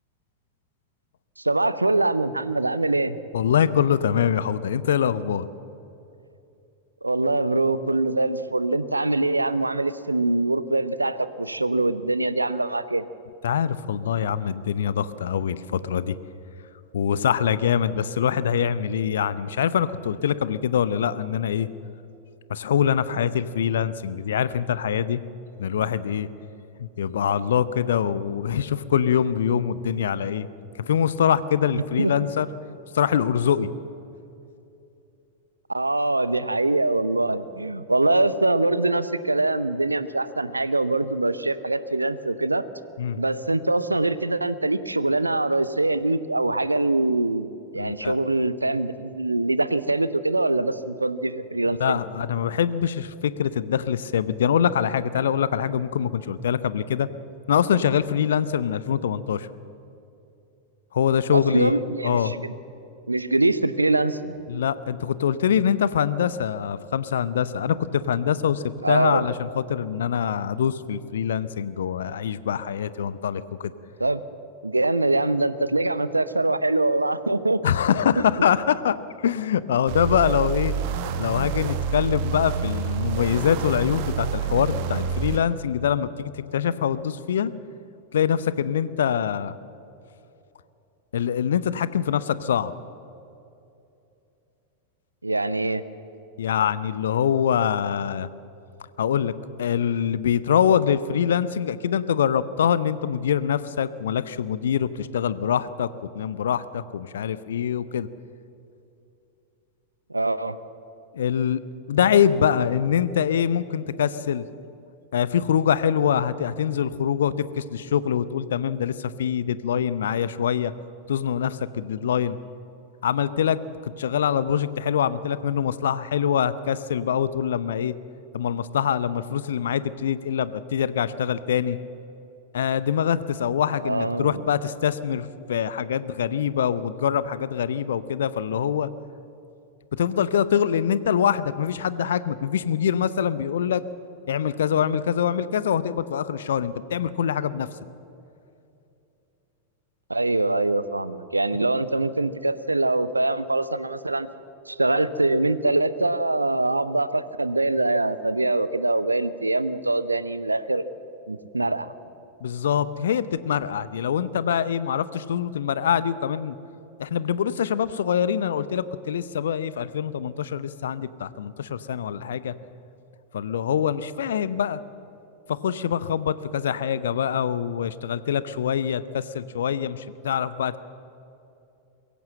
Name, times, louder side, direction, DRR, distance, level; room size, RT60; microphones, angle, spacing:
voice 1, 1.4-3.2 7.0-13.0 31.7-32.1 35.7-42.6 43.2-47.5 47.7-52.0 61.3-62.5 63.1-64.4 68.8-69.3 74.0-74.2 74.6-77.6 78.2-78.3 95.2-95.8 110.1-110.6 133.8-134.4 150.1-154.3 154.7-160.8 161.3-161.9, right 2 dB, 85° right, 15 dB, 0.7 m, -23 dB
voice 2, 3.3-5.5 13.4-16.2 16.9-21.7 22.5-25.2 25.6-26.3 26.8-30.5 30.8-32.5 32.9-33.7 43.0-43.2 47.8-48.2 51.6-57.1 57.5-59.5 60.9-61.7 62.0-62.3 64.5-73.7 77.6-80.9 81.2-87.5 88.1-89.5 91.1-92.7 96.4-98.3 99.0-105.9 106.1-108.1 111.1-111.6 111.9-114.5 115.1-120.7 121.1-122.4 123.0-123.6 124.0-127.9 128.3-131.8 132.5-138.9 139.9-143.8 144.3-147.7 151.5-151.6 162.4-166.6 167.0-172.5 173.3-174.8 175.5-180.8, left 8 dB, 65° left, 16 dB, 0.7 m, -24 dB
sound 1, 79.9-85.4, right 6 dB, 50° right, 1.4 m, -28 dB
22.5 x 15.5 x 7.6 m, 2.8 s
figure-of-eight pair, 90°, 0 cm